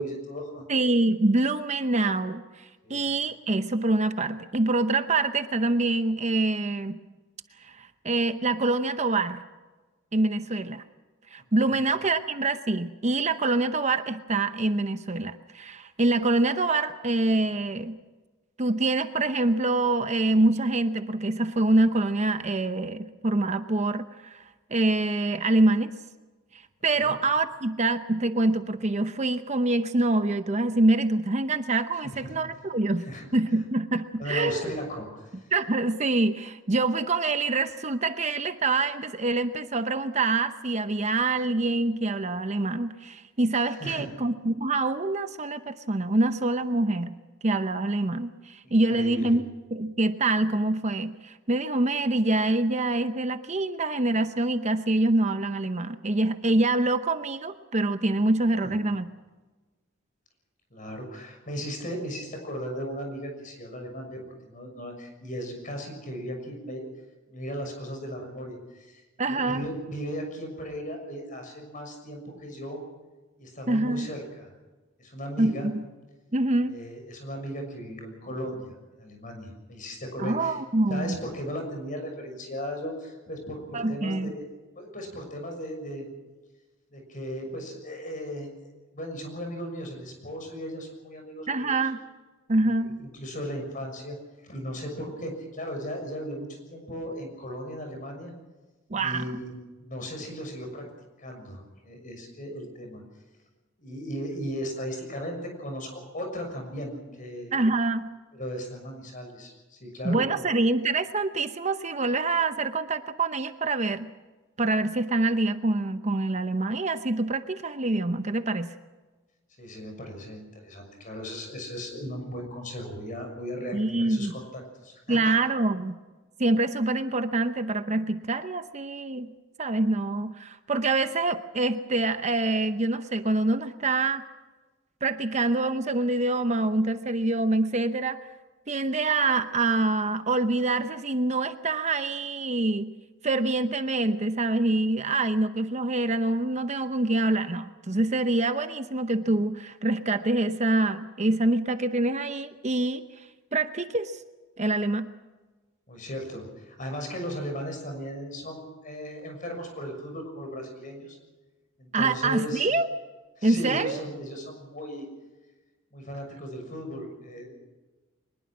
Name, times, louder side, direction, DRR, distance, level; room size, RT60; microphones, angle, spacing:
voice 1, 0.0-0.6 2.8-3.0 11.6-11.8 26.9-27.1 32.0-32.3 33.0-33.3 34.2-35.3 43.8-44.1 48.6-49.4 58.6-58.7 60.7-66.9 67.3-72.8 73.4-74.5 75.0-75.7 76.7-80.6 80.9-84.4 84.7-86.1 86.9-91.9 92.6-94.2 94.4-98.3 98.9-99.5 99.8-100.8 101.2-103.0 103.8-107.6 108.3-110.5 119.6-125.4 155.9-161.2 161.8-162.7 163.4-165.0 165.9-167.5, equal, 40° left, 4 dB, 6.5 m, -37 dB
voice 2, 0.7-7.0 7.6-9.4 10.1-10.8 11.3-18.0 18.6-24.4 24.7-25.9 26.5-33.0 33.3-34.7 35.5-47.2 47.4-49.4 49.7-59.1 69.2-69.7 73.7-74.1 75.4-75.8 76.3-76.7 80.2-81.2 83.7-84.3 91.5-92.0 92.5-93.0 98.9-99.2 107.5-108.1 110.0-114.1 114.6-118.7 123.7-124.3 125.1-125.9 126.4-129.3 129.6-134.2 135.0-138.2 138.7-142.9 143.2-154.2 154.6-155.1 161.9-162.9 163.4-164.0, right 2 dB, 35° right, 10 dB, 0.8 m, -25 dB
23.5 x 21.0 x 6.1 m, 1.2 s
head